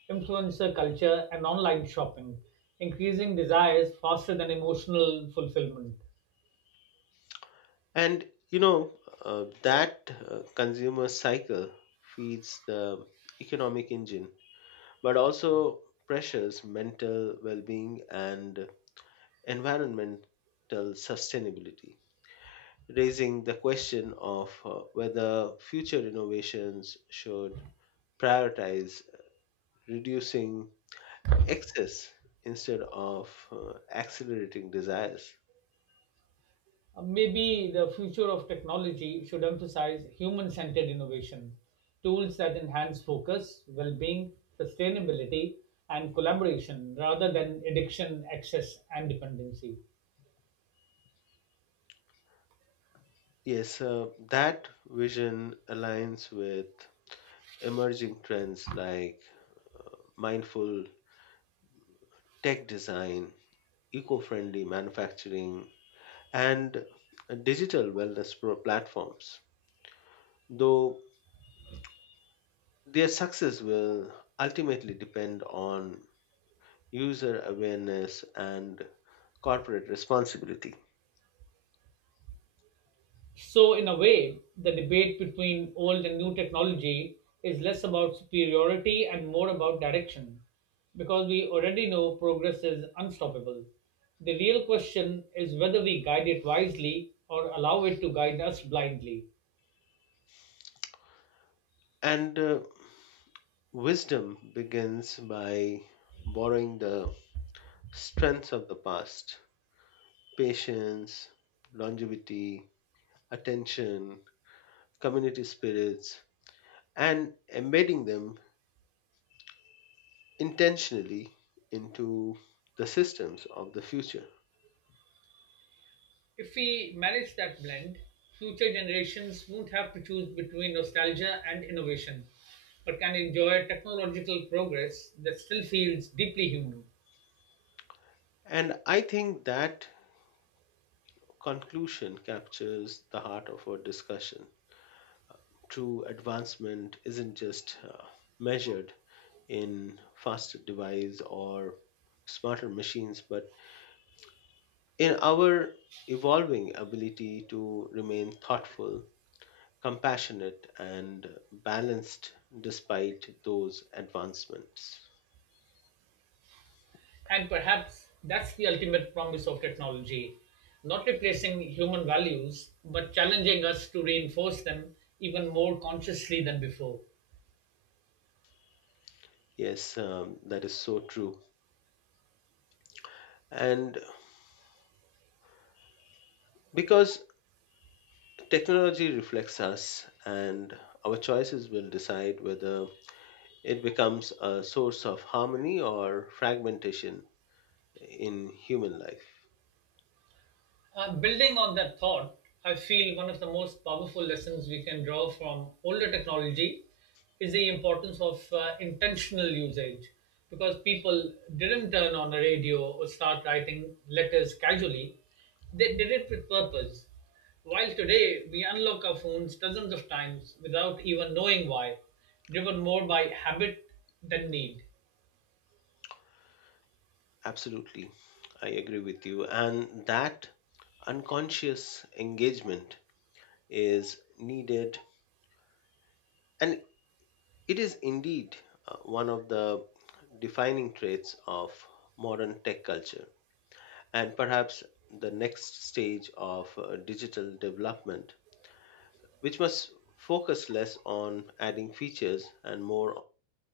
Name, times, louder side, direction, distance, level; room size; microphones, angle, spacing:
voice 1, 0.1-2.4 2.8-5.9 31.2-31.5 37.0-41.5 42.0-44.3 44.6-45.5 45.9-49.8 57.5-57.7 58.7-58.8 71.7-71.8 83.4-87.1 87.4-90.4 90.9-93.6 94.2-97.0 97.3-99.2 126.4-127.9 128.4-136.8 167.3-170.3 170.8-174.9 175.2-177.0 200.9-202.3 202.6-206.8 207.4-210.0 210.6-215.1 215.7-217.0 217.7-222.0 222.5-223.8 224.2-224.8, right 10 dB, 70° right, 2.7 m, -30 dB
voice 2, 8.5-8.9 9.2-11.8 12.1-13.0 13.4-15.7 16.1-18.7 19.4-20.2 20.7-21.7 22.3-27.6 28.2-29.0 29.9-30.7 30.9-31.2 31.5-32.1 32.5-35.3 53.5-59.3 60.2-60.9 61.2-61.3 62.4-63.3 63.9-65.7 66.0-66.9 67.3-69.4 70.1-70.2 70.5-70.9 71.6-72.1 72.9-76.0 76.9-78.9 79.4-80.8 100.3-100.4 102.0-103.2 103.7-105.8 106.3-107.1 107.5-109.4 110.3-111.3 111.7-112.6 113.5-114.2 114.5-114.6 115.0-116.2 116.6-118.3 120.4-121.3 121.7-122.4 122.8-124.3 138.5-139.9 141.4-144.5 144.7-145.0 145.7-148.9 149.1-151.7 152.3-154.3 155.0-155.7 156.0-159.0 159.6-163.1 163.4-165.1 179.6-181.3 183.0-184.4 186.7-187.2 188.3-197.2 198.0-199.3 227.4-228.1 228.6-230.5 231.0-233.0 233.4-235.0 236.6-236.8 237.7-238.6 238.9-239.8 240.3-241.9 242.2-243.3 243.7-244.8 245.1-248.2 248.6-249.1 249.4-249.9 250.2-253.2, left 13 dB, 80° left, 2.7 m, -32 dB
6.1 x 4.7 x 3.8 m
omnidirectional pair, 4.7 m